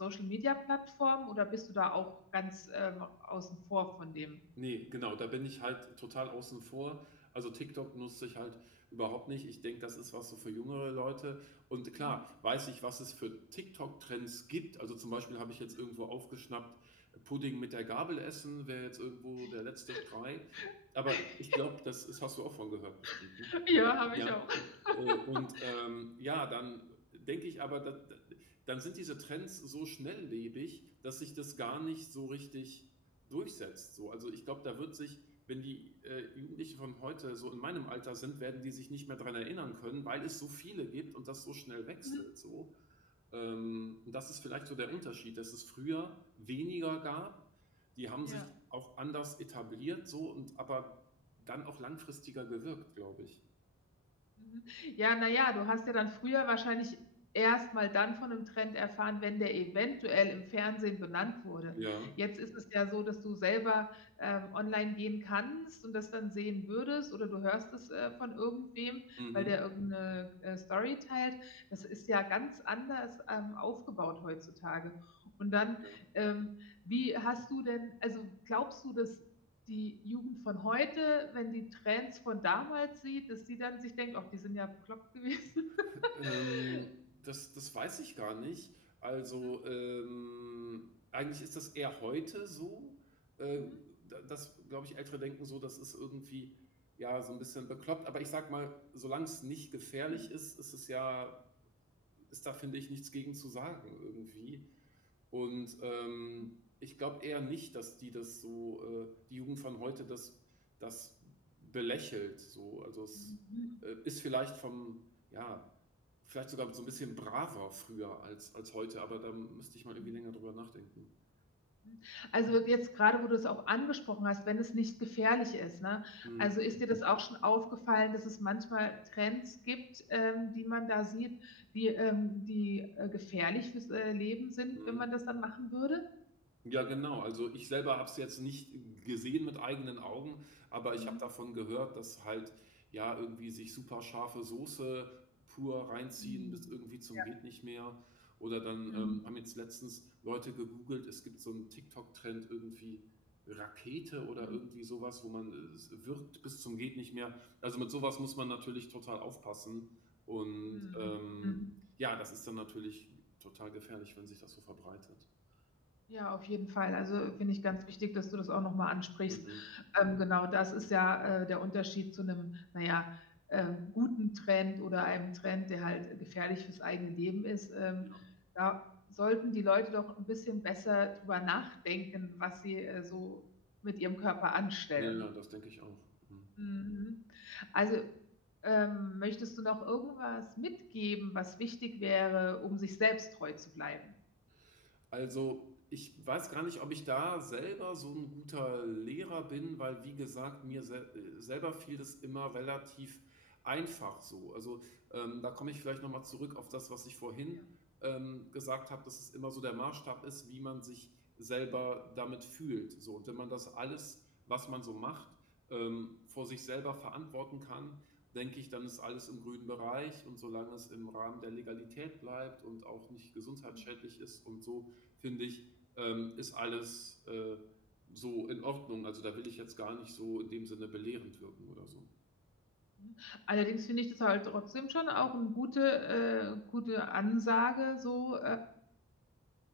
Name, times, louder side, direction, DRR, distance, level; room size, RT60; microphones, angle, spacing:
voice 1, 0.0-4.4 12.0-12.2 19.4-19.5 19.9-20.0 20.5-20.7 21.1-21.2 23.0-25.2 25.6-25.8 42.0-42.2 48.3-48.4 54.4-57.0 57.3-61.7 62.2-74.4 74.6-74.9 75.4-79.1 79.7-85.6 86.0-86.8 113.2-113.7 120.0-120.1 121.8-136.0 141.0-141.2 146.2-146.6 147.1-147.2 148.9-149.2 154.4-154.6 160.7-161.1 161.4-161.6 166.1-172.5 172.7-173.0 173.5-178.0 178.5-178.8 179.2-183.4 183.8-185.2 186.6-188.0 188.6-194.1 200.7-200.8 223.7-223.9 233.0-238.6, left 3 dB, 75° left, 7 dB, 1.0 m, -35 dB
voice 2, 4.6-20.6 20.9-23.5 24.1-24.3 25.0-32.8 33.3-35.2 35.5-42.7 43.3-46.1 46.4-47.3 48.0-48.4 48.7-50.9 51.5-53.4 61.7-62.1 69.2-69.5 75.8-76.0 86.2-86.9 87.2-90.8 91.1-92.9 93.4-96.5 97.0-101.3 102.3-104.6 105.3-106.5 106.8-110.3 110.8-111.3 111.6-113.3 113.8-115.0 115.3-115.6 116.3-121.1 126.2-126.5 134.7-135.0 136.6-145.2 145.5-153.0 153.5-159.8 160.3-161.5 162.0-165.0 167.2-167.3 169.3-169.6 178.0-178.2 185.0-186.0 186.3-186.4 194.6-195.6 195.9-207.6 208.0-211.1 211.4-214.1 214.5-215.2 215.7-217.9 218.3-224.8 225.2-225.6 226.0-227.6 228.1-232.1, right 2 dB, 40° right, 6 dB, 1.1 m, -43 dB
13.5 x 6.1 x 6.9 m, 0.63 s
head